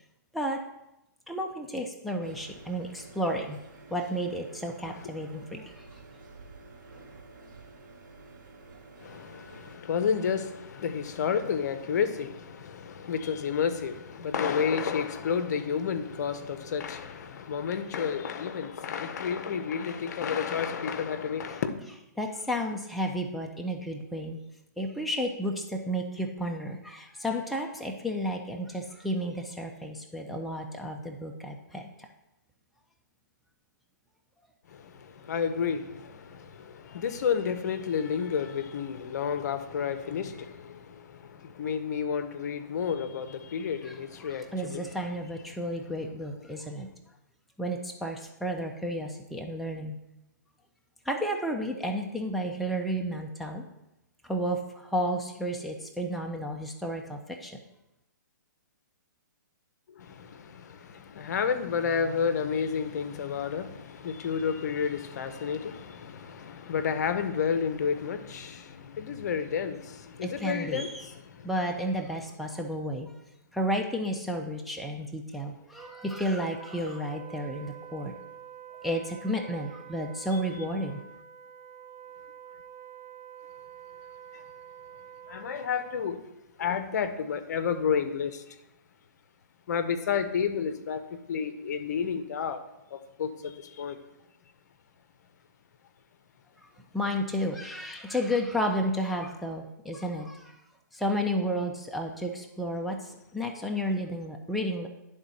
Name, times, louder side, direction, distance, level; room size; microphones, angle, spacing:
voice 1, 1.3-3.6 3.9-6.0 22.2-24.4 24.8-32.1 43.8-46.9 47.6-50.0 51.0-53.6 54.2-57.6 70.2-71.1 71.4-73.1 73.5-78.1 78.8-81.0 96.6-100.6 100.9-104.9, equal, ahead, 0.4 m, -32 dB
sound 1, 2.2-9.8, right 3 dB, 80° right, 1.7 m, -50 dB
voice 2, 9.0-21.7 34.7-44.9 60.0-71.5 80.3-80.4 84.3-84.4 85.3-86.2 86.6-88.4 89.7-92.6 92.9-94.0, left 6 dB, 60° left, 0.7 m, -31 dB
Wind instrument woodwind instrument, 75.7-86.1, right 8 dB, 20° right, 0.8 m, -47 dB
11.0 x 3.6 x 4.0 m
hypercardioid pair, 145°, 10 cm